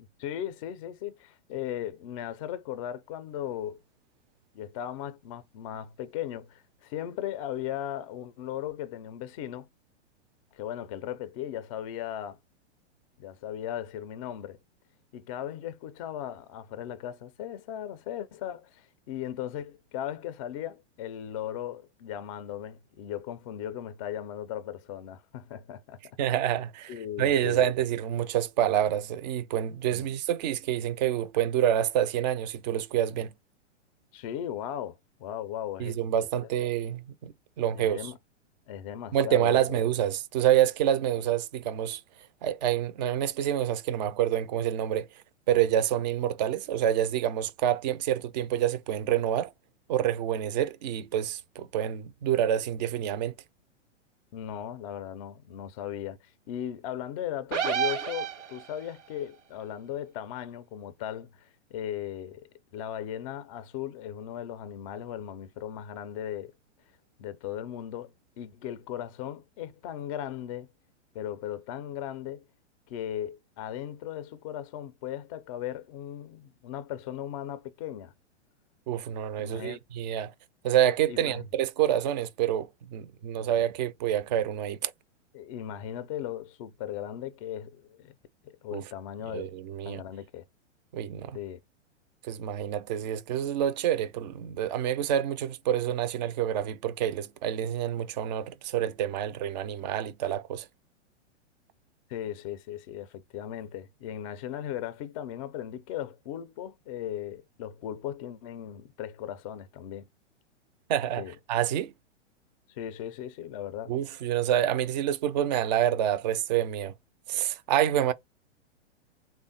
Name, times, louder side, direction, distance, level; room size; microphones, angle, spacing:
voice 1, 0.2-3.8 4.5-9.7 10.5-12.4 13.2-14.6 15.1-26.0 26.9-27.7 29.8-30.1 34.1-36.5 37.7-38.2 38.7-39.8 54.3-66.5 67.2-68.1 68.4-70.7 71.1-72.4 72.9-78.1 79.4-79.8 81.0-81.5 85.3-88.1 88.4-89.6 89.8-90.4 91.3-91.6 102.1-110.1 111.2-111.3 112.7-114.0, left 11 dB, 30° left, 0.4 m, -37 dB
voice 2, 26.2-26.9 27.2-33.3 35.8-38.0 39.1-42.0 42.4-45.1 45.5-49.5 49.9-53.3 78.9-80.3 80.6-84.9 88.7-88.8 89.3-90.0 90.9-91.4 92.3-100.6 110.9-111.9 113.9-116.9 117.3-118.1, right 11 dB, 40° right, 0.4 m, -27 dB
sound 1, 57.5-58.9, right 8 dB, 90° right, 1.0 m, -29 dB
3.5 x 2.1 x 3.8 m
hypercardioid pair, 130°, 36 cm